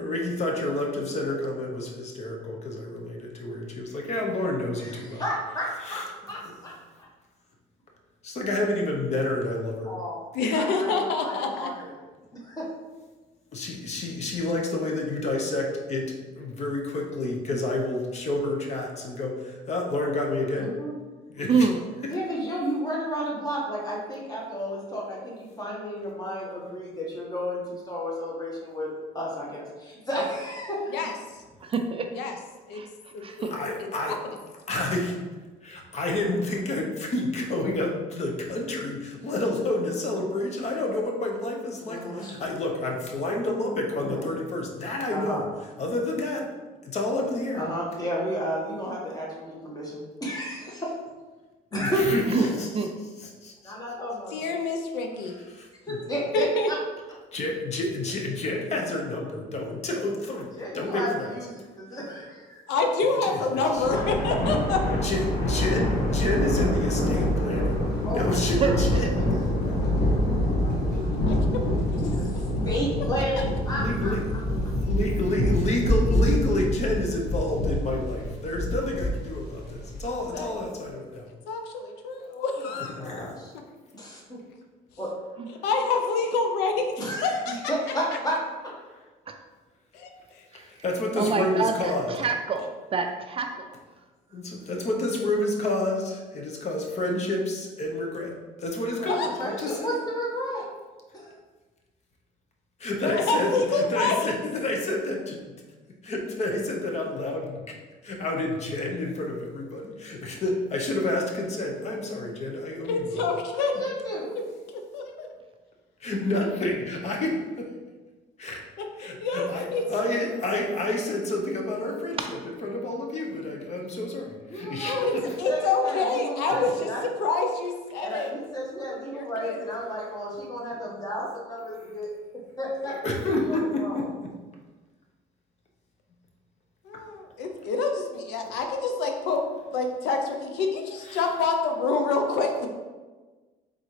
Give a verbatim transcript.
Ricky thought your left of center comment was hysterical because I related to her. She was like, yeah, Lauren knows you too well. It's like I haven't even met her and I love her. she, she, she likes the way that you dissect it very quickly because I will show her chats and go, oh, Lauren got me again. Yeah, because you, you work around the block. Like, I think after all this talk, I think you finally in your mind agreed that you're going to Star Wars Celebration with us, I guess. So, yes. Yes. It's, it's, I, it's I, I, I didn't think I'd be going up to the country, let alone a celebration. I don't know what my life is like. I, look, I'm flying to Lubbock on the thirty-first. That I know. Uh-huh. Other than that, it's all up in the air. Uh-huh. Yeah, we uh, we don't have to ask for permission. Dear Miss Ricky. Jen, Jen, Jen, Jen has her number. Don't, don't, don't, don't make friends. I do have her number. Jen, Jen, Jen is in the estate plan. Oh. No, Jen, Jen. Estate plan. Legally, legal, legally, Jen is involved in my life. There's nothing I can do about this. It's all, it's all outside of it now. It's actually true. What? I have legal rights. That's what this oh room God, is caused. That tackle. That tackle. That's, that's what this room has caused. It has caused friendships and regret. That's what it's caused. I just, What's the regret? That I said that I said that I said that, that I said that out loud out in Jen in front of everybody. I should have asked consent. I'm sorry, Jen. I owe you. It's okay. Nothing. I. I, I, I, I said something about our friendship in front of all of you, and I, I'm so sorry. No, it's, it's okay. I was just surprised you said it. He said she had legal rights, and I was like, oh, she gonna have to dial some numbers to get. it, it'll just be, yeah, I can just like put, like text her, can you just jump out the room real quick?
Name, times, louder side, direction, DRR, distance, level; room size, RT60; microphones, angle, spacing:
voice 1, 0.0-5.2 5.8-6.0 6.5-6.6 8.2-9.9 13.5-16.0 16.4-20.7 21.3-21.7 33.5-34.2 34.7-35.2 35.6-45.5 45.8-46.4 46.8-47.6 51.8-52.7 53.4-53.7 55.5-56.0 57.3-61.3 63.0-63.4 63.7-63.8 65.0-67.8 68.1-69.1 73.4-74.2 74.8-81.3 83.0-83.3 90.5-92.1 94.3-98.3 98.6-100.0 102.8-105.4 106.0-107.6 108.0-113.2 116.0-117.7 118.4-118.6 119.0-125.0 132.9-134.0 141.0-141.2, left 2 dB, 40° left, 0 dB, 0.9 m, -29 dB
voice 2, 4.8-6.8 9.8-10.2 10.5-11.9 12.3-12.7 20.6-20.9 22.1-30.9 41.9-42.3 43.9-44.3 45.1-45.4 47.5-50.9 51.7-52.0 53.6-54.6 55.9-56.8 60.6-62.6 63.9-64.0 68.0-68.8 72.0-74.1 83.0-83.5 84.0-84.4 85.0-85.1 87.0-88.7 99.0-99.1 99.4-100.6 101.1-101.4 113.5-114.4 124.5-127.0 128.0-132.1 132.6-134.1, equal, 20° left, -3 dB, 1.3 m, -32 dB
voice 3, 10.3-11.7 30.9-31.1 32.2-32.3 32.7-32.8 33.1-33.2 34.0-34.2 54.3-55.3 56.1-56.7 62.7-64.8 71.3-72.0 80.3-80.5 81.5-83.0 85.6-87.7 89.9-90.4 99.1-99.3 103.0-104.2 112.3-112.4 112.8-113.7 114.7-115.3 118.8-119.9 124.9-128.3 129.1-129.6 136.8-139.4 139.7-142.7, left 4 dB, 90° left, 4 dB, 0.5 m, -27 dB
voice 4, 21.5-21.8 31.6-32.1 32.7-33.5 52.3-52.9 68.6-69.0 85.4-85.5 89.3-89.4 90.5-90.7 91.2-93.8, right 4 dB, 35° right, 5 dB, 0.4 m, -27 dB
Thunder, 63.8-80.3, left 1 dB, 70° left, 1.1 m, -26 dB
4.0 x 3.7 x 3.2 m, 1.3 s
cardioid pair, 110°, 17 cm